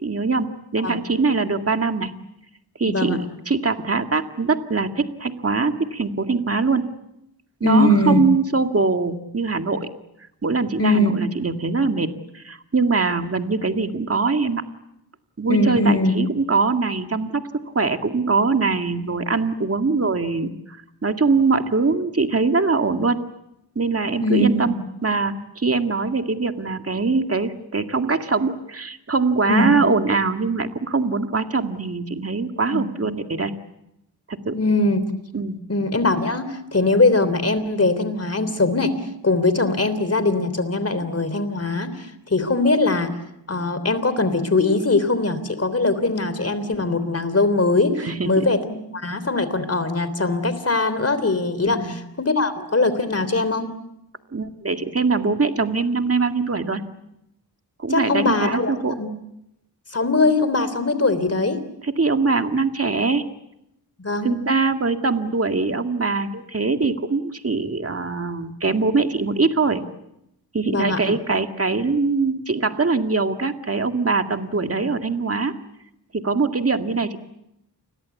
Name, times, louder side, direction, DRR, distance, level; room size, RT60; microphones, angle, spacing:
voice 1, 0.0-2.1 2.8-6.9 7.6-9.9 10.4-14.6 15.4-17.4 17.8-20.8 21.0-23.2 23.8-24.8 25.0-33.5 34.3-34.6 35.3-35.6 48.0-48.5 51.7-51.9 54.3-56.8 57.8-59.0 61.8-63.2 64.2-69.8 70.5-75.5 76.1-77.2, right 4 dB, 35° right, 6 dB, 2.1 m, -22 dB
voice 2, 2.8-3.2 7.6-8.2 10.8-11.1 15.5-16.1 24.2-24.7 29.5-29.7 32.7-32.9 34.5-35.1 35.7-38.9 39.2-43.1 43.5-53.7 57.9-58.7 59.0-59.1 59.9-61.6 64.0-64.3 70.7-71.0, left 2 dB, 40° left, 12 dB, 3.4 m, -21 dB
29.0 x 21.5 x 8.4 m, 0.83 s
wide cardioid pair, 85°, 38 cm